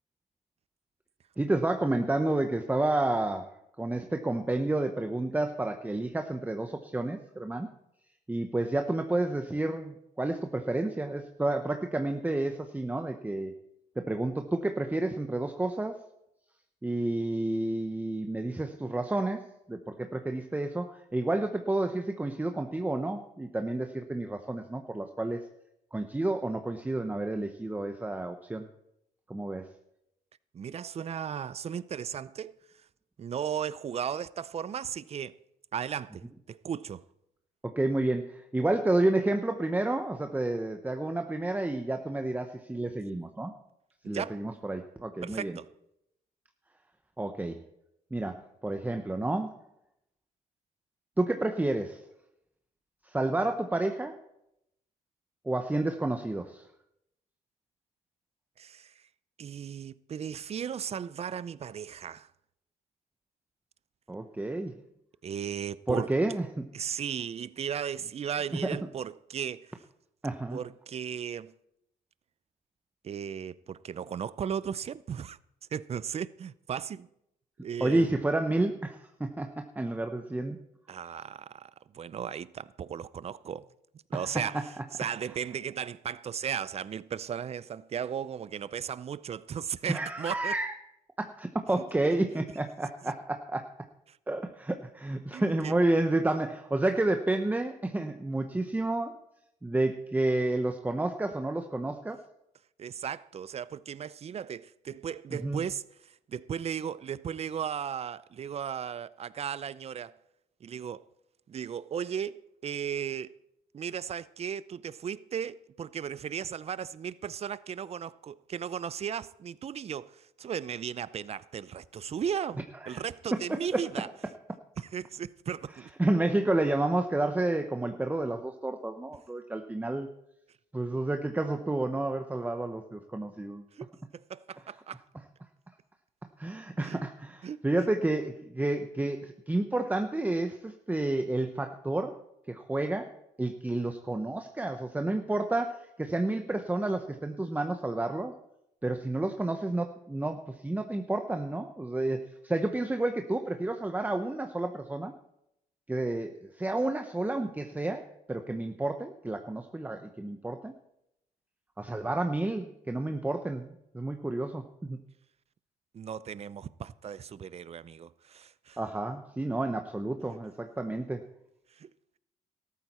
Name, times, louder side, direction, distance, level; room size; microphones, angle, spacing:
voice 1, 1.4-7.7 8.3-13.5 14.0-16.0 16.8-25.4 25.9-28.6 29.3-29.7 37.6-43.5 44.1-45.6 47.2-47.6 48.1-49.6 51.2-52.0 53.0-54.2 55.4-56.7 64.1-64.8 65.9-66.7 70.2-70.6 77.8-80.6 84.1-84.3 89.9-90.7 91.2-93.7 94.3-99.1 99.6-102.2 105.4-105.6 122.9-123.0 123.5-123.6 126.0-130.1 130.7-133.6 136.4-142.2 142.5-143.1 143.4-148.3 148.8-155.1 155.9-160.7 161.8-165.0 168.8-171.3, right 2 dB, 10° right, 0.9 m, -30 dB
voice 2, 30.5-32.6 33.2-35.4 35.7-37.0 44.0-44.4 45.2-45.7 58.6-59.1 59.4-62.3 65.2-66.1 66.7-69.8 70.5-71.5 73.0-75.4 75.7-77.1 77.6-78.1 80.9-83.7 84.1-90.5 93.0-93.1 94.1-94.2 95.3-95.7 102.8-110.2 110.6-111.1 111.5-113.3 113.7-122.6 122.9-124.1 124.8-125.9 133.7-135.0 136.8-137.0 137.4-137.6 165.9-168.8 171.7-171.9, right 8 dB, 40° right, 0.5 m, -36 dB
14.0 x 12.0 x 4.3 m
cardioid pair, 80°, 16 cm